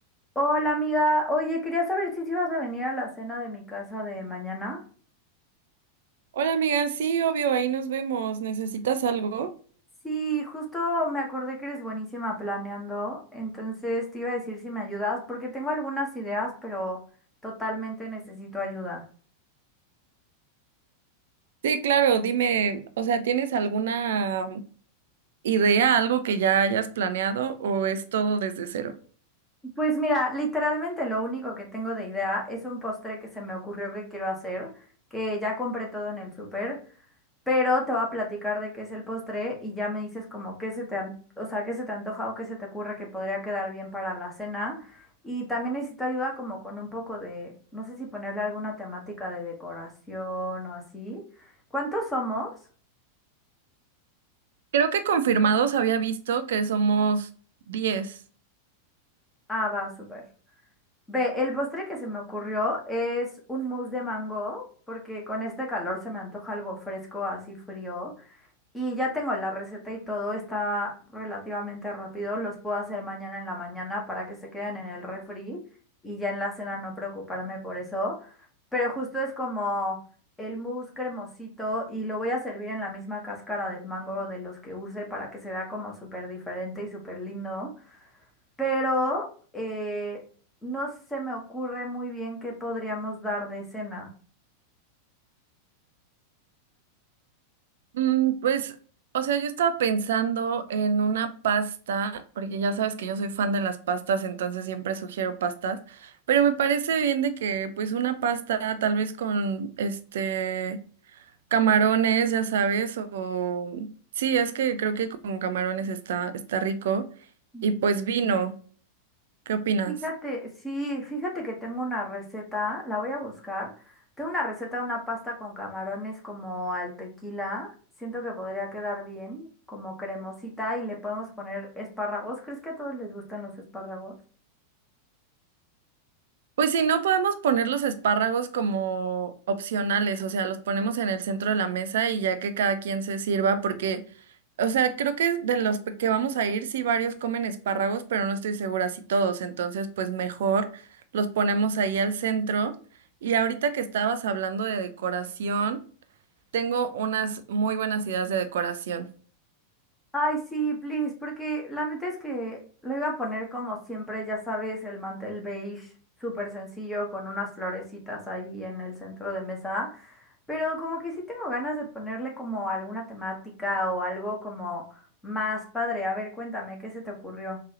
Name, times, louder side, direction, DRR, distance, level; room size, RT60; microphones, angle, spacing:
voice 1, 0.3-4.8 10.0-17.0 17.4-19.0 29.8-34.7 35.1-36.8 37.5-52.5 59.5-60.2 61.1-68.4 68.7-75.6 76.0-78.3 78.7-80.0 80.4-87.7 88.6-89.3 89.5-90.2 90.6-94.1 117.5-117.7 119.9-123.7 124.2-127.7 128.0-134.1 160.1-165.9 166.2-177.6, left 1 dB, 10° left, -1 dB, 1.2 m, -31 dB
voice 2, 6.3-9.5 21.6-24.6 25.4-28.9 54.7-57.3 57.7-58.2 97.9-98.8 99.1-110.8 111.5-113.9 114.2-117.1 117.6-118.5 119.5-120.0 136.6-144.0 144.6-150.8 151.1-152.7 153.2-155.8 156.5-159.1, right 6 dB, 60° right, 11 dB, 0.4 m, -25 dB
3.9 x 2.7 x 2.9 m, 0.42 s
figure-of-eight pair, 90°, 0 cm